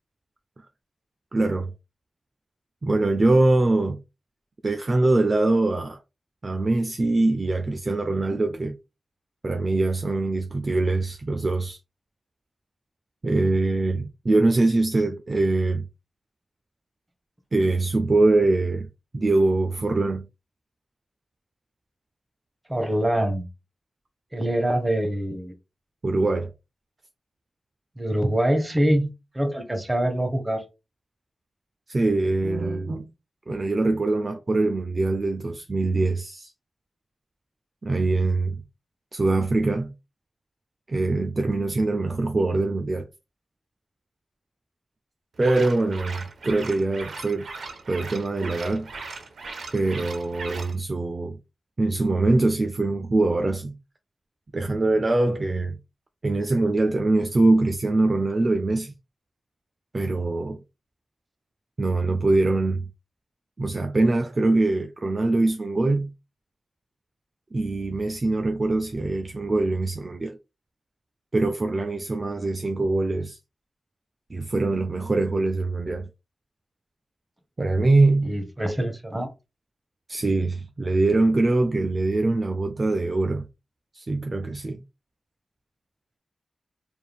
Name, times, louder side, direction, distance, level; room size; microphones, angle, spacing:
voice 1, 1.3-1.7 2.8-4.0 4.6-6.0 6.4-8.7 9.4-11.8 13.2-15.9 17.5-18.9 19.1-20.3 26.0-26.5 28.2-28.3 31.9-33.1 33.5-36.5 37.8-38.6 39.1-39.9 40.9-43.1 45.4-47.5 47.9-48.9 49.7-51.4 51.8-53.8 54.5-55.8 56.2-58.9 59.9-60.6 61.8-62.9 63.6-66.1 67.5-70.4 71.3-73.4 74.3-76.1 77.6-78.4 80.1-83.5 83.9-84.8, right 2 dB, 35° right, 0.5 m, -23 dB
voice 2, 22.7-23.4 24.3-25.5 28.0-30.6 78.2-79.3, right 1 dB, 15° right, 1.0 m, -24 dB
sound 1, 45.4-50.7, right 4 dB, 80° right, 0.8 m, -38 dB
4.5 x 3.5 x 2.3 m
wide cardioid pair, 105°, 0 cm